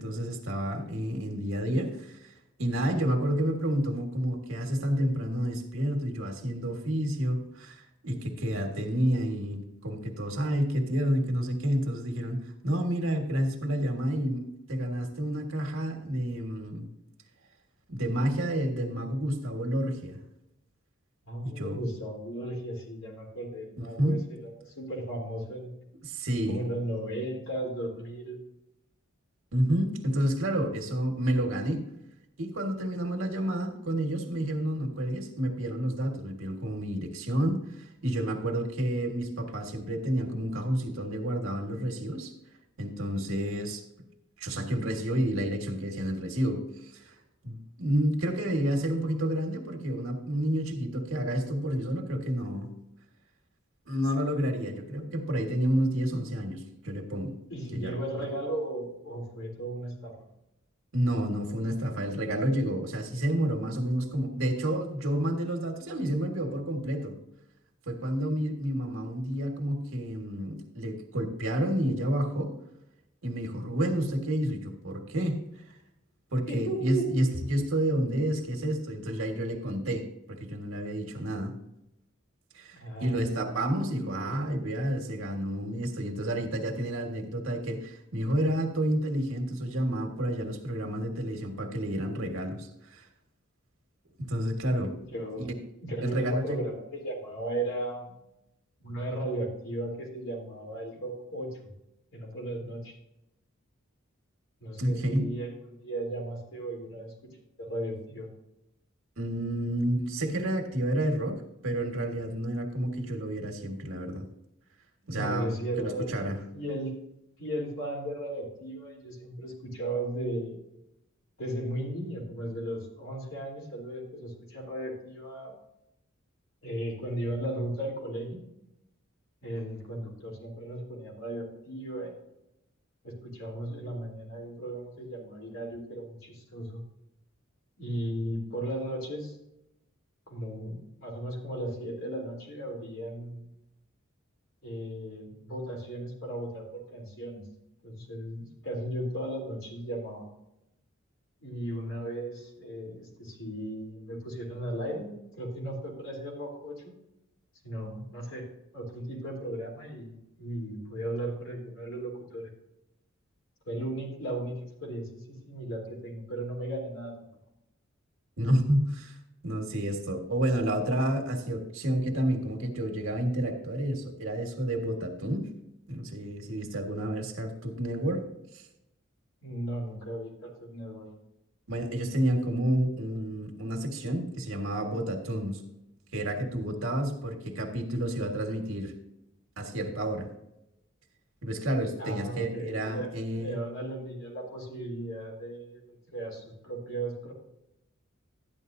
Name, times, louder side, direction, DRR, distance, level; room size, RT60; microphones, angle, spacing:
voice 1, 0.0-2.3 2.6-16.9 17.9-20.2 21.4-21.8 23.8-24.2 26.0-26.6 29.5-31.8 32.4-42.3 42.8-43.8 44.4-47.1 47.4-52.7 53.9-57.4 57.7-58.0 60.9-67.2 67.9-72.6 73.2-75.4 76.3-81.5 82.5-93.1 94.2-94.9 95.4-95.5 96.0-96.6 104.8-105.3 109.2-114.3 115.1-115.5 115.8-116.4 168.4-169.2 169.4-175.5 175.9-178.2 178.5-178.7 181.7-185.6 186.1-188.9 189.6-190.3 191.4-193.6, right 1 dB, 80° right, 2 dB, 1.7 m, -30 dB
voice 2, 21.3-25.7 26.5-28.4 57.5-60.1 76.5-77.2 82.7-83.5 84.2-84.3 95.1-95.5 95.8-98.2 98.8-101.7 102.1-102.9 104.6-107.1 107.6-108.3 115.1-116.1 116.5-116.9 117.4-120.6 121.4-125.5 126.6-128.4 129.4-132.1 133.0-136.8 137.8-139.4 140.3-143.5 144.6-147.5 147.8-150.2 151.4-155.1 155.4-156.9 157.6-158.5 158.7-162.5 163.7-167.3 179.4-181.1 192.0-193.1 193.4-197.3, right 1 dB, 70° left, -1 dB, 3.6 m, -36 dB
12.5 x 10.5 x 2.7 m, 0.86 s
head